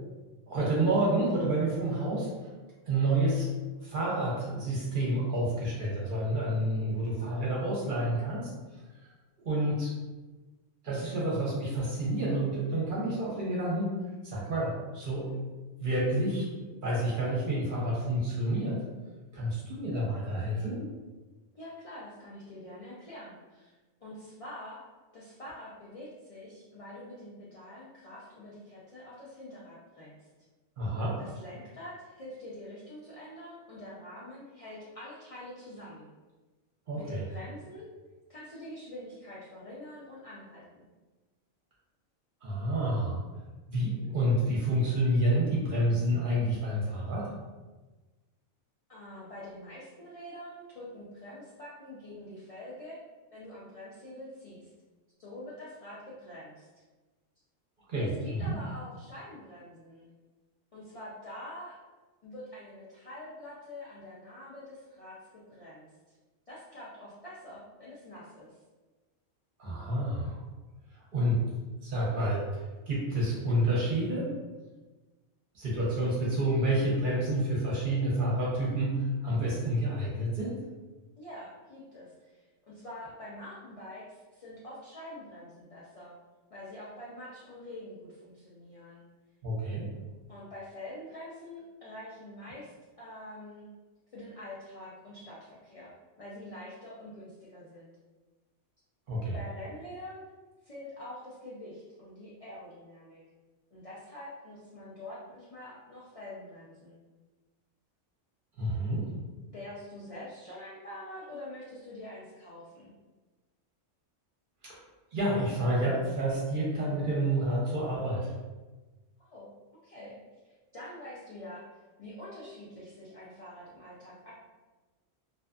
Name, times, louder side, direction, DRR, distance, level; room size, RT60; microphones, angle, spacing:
voice 1, 0.5-2.3 2.9-3.5 3.8-8.5 9.4-9.9 10.8-13.9 14.2-15.4 15.8-18.8 19.3-20.8 30.8-31.2 36.9-37.2 42.4-43.2 43.7-47.3 57.9-58.6 69.6-70.4 71.1-71.4 71.8-74.3 75.5-80.6 89.4-89.9 99.1-99.3 108.6-109.1 114.6-114.7 115.1-118.3, right 1 dB, 50° right, -6 dB, 0.8 m, -29 dB
voice 2, 21.5-24.8 25.1-30.3 31.2-36.1 36.9-37.9 38.3-40.9 48.9-53.0 53.3-54.7 55.2-56.7 58.0-60.1 60.7-61.8 62.2-65.2 65.5-65.9 66.5-68.6 81.2-86.1 86.5-89.0 90.3-93.6 94.1-95.9 96.2-97.9 99.3-100.3 100.6-103.2 103.7-107.0 109.5-112.9 119.2-119.5 119.8-120.2 120.7-121.6 122.0-124.3, left 1 dB, 70° left, -7 dB, 0.3 m, -45 dB
2.5 x 2.4 x 2.3 m, 1.2 s
omnidirectional pair, 1.3 m